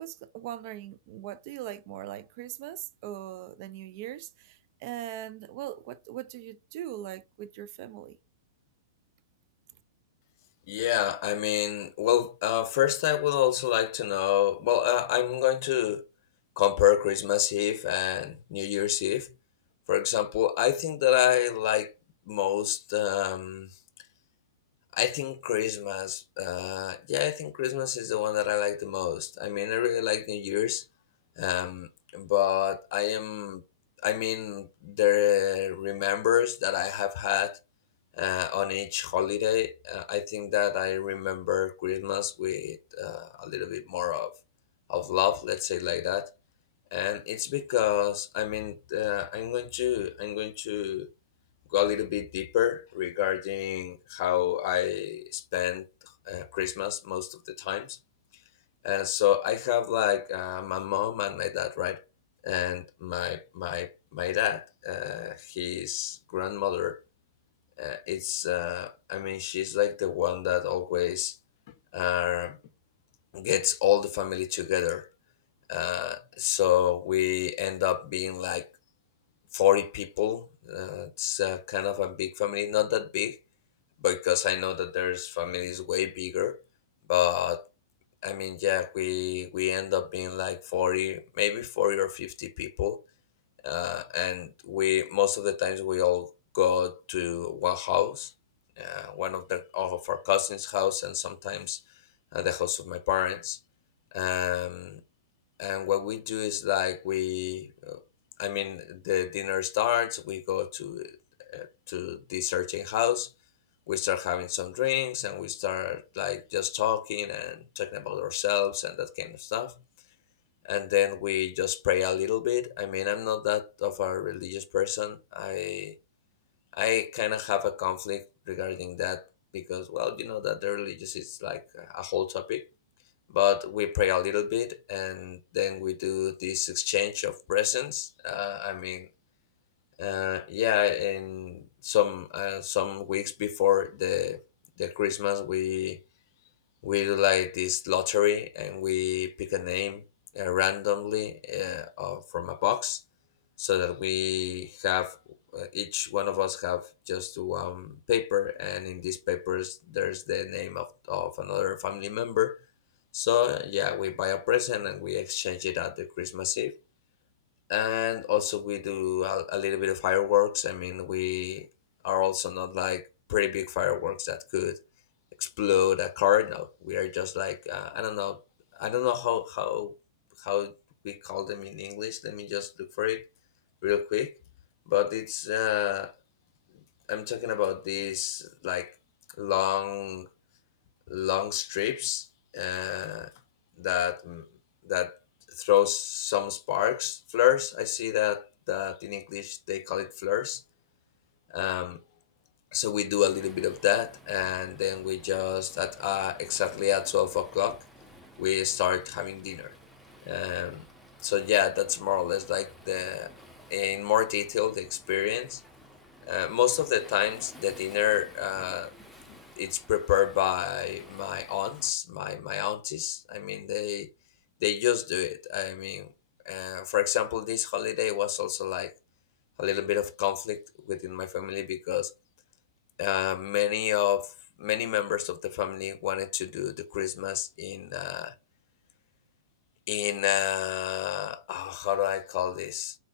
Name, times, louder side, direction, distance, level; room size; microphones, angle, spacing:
voice 1, 0.0-8.2, right 13 dB, 50° right, 0.4 m, -40 dB
voice 2, 10.7-16.0 16.6-19.3 19.9-21.9 22.3-23.7 24.9-30.8 31.4-33.6 34.0-37.6 38.2-44.4 44.9-46.3 46.9-51.1 51.7-55.8 56.3-58.0 58.8-62.0 62.4-67.0 67.8-71.4 71.9-72.6 73.3-75.1 75.7-78.7 79.5-83.4 84.0-86.6 87.1-87.6 88.2-93.0 93.6-98.3 98.8-101.8 102.3-103.6 104.1-105.0 105.6-108.0 108.4-111.1 111.4-113.3 113.9-119.7 120.6-125.9 126.7-129.2 129.5-132.6 133.3-139.1 140.0-144.4 144.8-146.0 146.8-150.0 150.3-153.0 153.6-155.2 155.5-162.6 163.1-166.7 167.7-171.7 172.0-174.8 175.4-178.4 178.7-179.9 180.4-180.7 181.0-183.2 183.8-184.3 184.9-186.1 187.1-188.9 189.4-190.3 191.1-192.3 192.5-193.3 193.8-194.5 194.8-195.2 195.6-200.6 201.5-202.0 202.7-207.8 208.4-209.7 210.3-210.8 211.2-213.3 213.7-215.6 216.3-218.9 219.3-224.1 224.6-226.1 226.5-228.9 229.6-232.1 233.0-234.3 234.6-238.3 239.9-243.0, left 12 dB, 55° left, 0.5 m, -28 dB
Waves surf, 203.2-221.9, equal, ahead, 1.1 m, -52 dB
4.0 x 3.9 x 2.5 m
hypercardioid pair, 110°, 2 cm